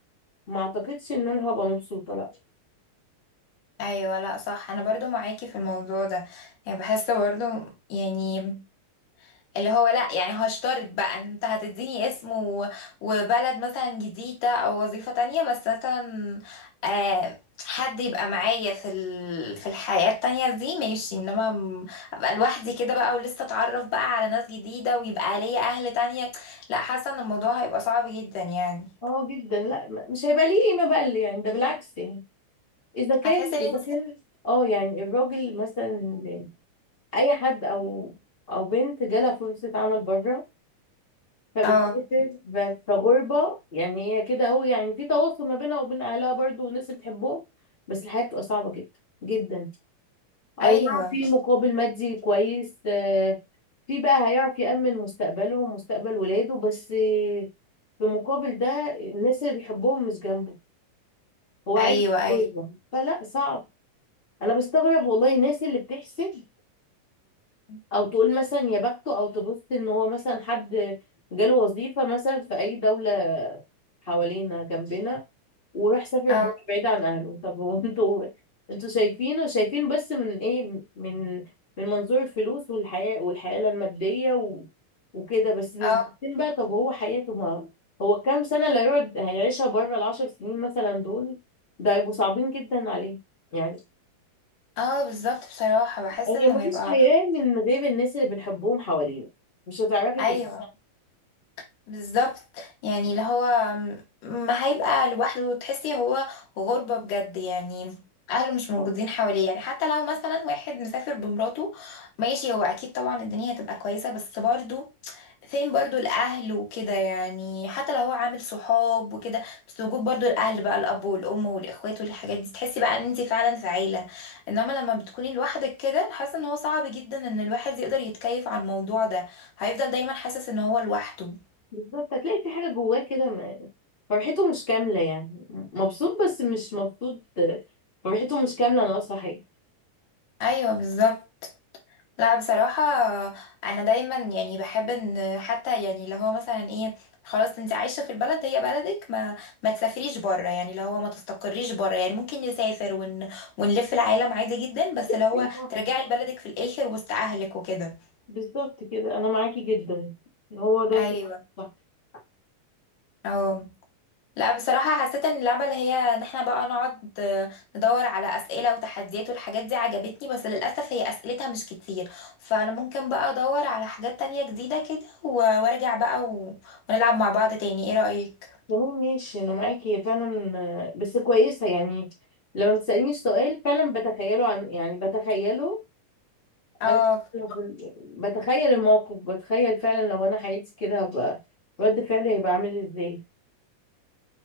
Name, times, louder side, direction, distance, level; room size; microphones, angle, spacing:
voice 1, 0.5-2.3 29.0-32.2 32.9-34.1 34.4-36.5 37.1-38.1 38.5-40.4 41.5-47.4 47.9-48.8 49.2-49.7 50.6-53.4 53.9-57.5 58.0-60.5 61.7-62.0 62.3-63.6 64.4-66.4 67.9-71.0 71.3-73.6 74.0-75.2 75.7-78.3 78.7-81.5 81.8-84.7 85.1-87.7 88.0-91.4 91.8-93.2 93.5-93.8 96.3-99.3 99.7-100.4 108.8-108.9 131.7-133.7 134.1-137.6 138.0-139.4 155.3-155.7 158.3-160.1 160.5-161.0 161.6-161.7 178.7-182.1 182.5-185.8 186.8-187.0 187.3-191.4 191.8-193.3, left 1 dB, 55° left, 0.6 m, -25 dB
voice 2, 3.8-8.6 9.5-28.9 33.2-33.8 41.6-42.0 50.6-51.1 61.8-62.5 67.7-67.8 76.3-76.5 85.8-86.1 94.8-97.0 100.2-100.7 101.9-108.0 108.3-131.4 140.4-141.2 142.2-147.0 147.2-158.0 161.0-161.4 163.2-163.7 164.4-178.5 186.8-187.2, left 4 dB, 80° left, 2.6 m, -27 dB
8.2 x 2.8 x 2.2 m
omnidirectional pair, 3.7 m